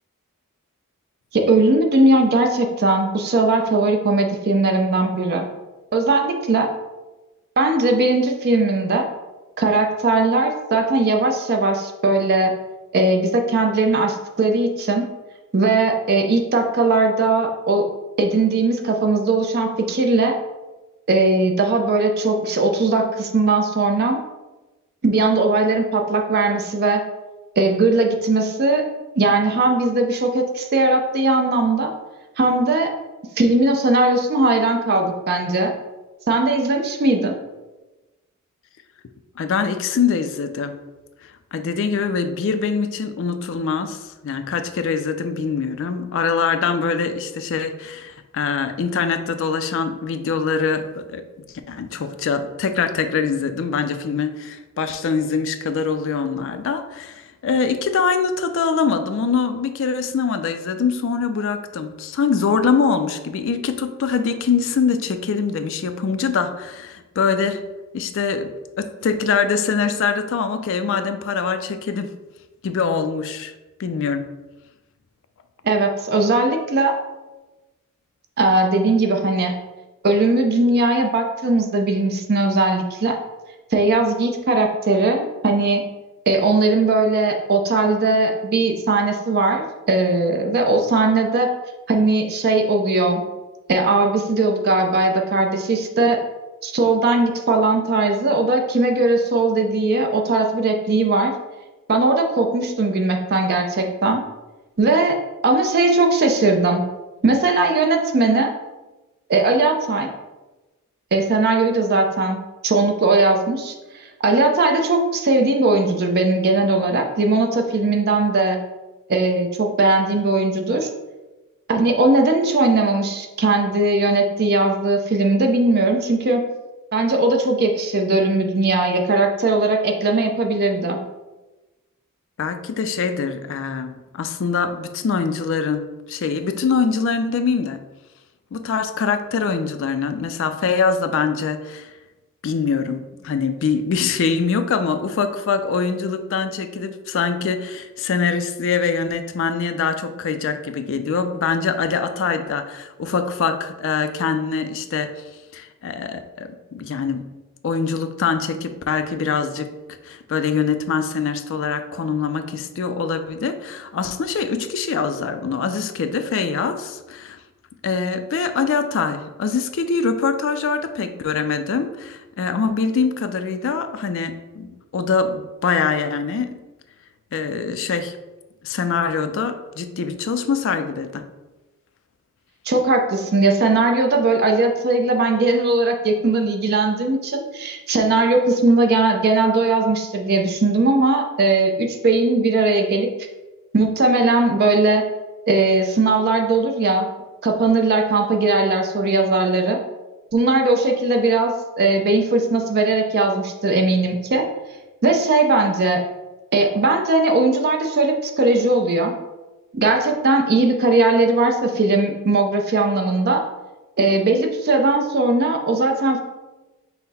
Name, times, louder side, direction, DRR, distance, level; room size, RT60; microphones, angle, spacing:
voice 1, 1.3-5.5 5.9-6.7 7.6-9.1 9.6-12.6 12.9-15.1 15.5-17.9 18.2-20.4 21.1-24.2 25.0-27.1 27.6-28.8 29.2-31.9 32.4-32.9 33.4-35.7 36.3-37.4 75.6-77.0 78.4-79.6 80.0-83.2 83.7-85.9 86.3-91.5 91.9-93.2 93.7-96.2 96.6-101.3 101.9-104.2 104.8-105.2 105.4-106.9 107.2-108.5 109.3-110.1 111.1-113.7 114.2-118.6 119.1-120.9 121.7-126.5 126.9-131.0 182.7-193.1 193.7-195.0 195.5-197.1 197.4-199.8 200.3-204.5 205.0-206.0 206.5-209.1 209.7-213.4 214.0-216.2, right 2 dB, 45° right, 4 dB, 0.5 m, -18 dB
voice 2, 39.4-40.7 41.5-51.2 51.7-67.6 67.9-68.5 68.8-72.1 72.6-73.5 73.8-74.2 132.4-135.8 136.1-137.8 138.5-141.9 142.4-155.1 155.5-157.2 157.6-159.7 160.0-167.4 167.8-176.6 177.3-178.1 178.6-181.2, left 5 dB, 60° left, 9 dB, 0.4 m, -23 dB
5.6 x 2.1 x 4.1 m, 1.1 s
head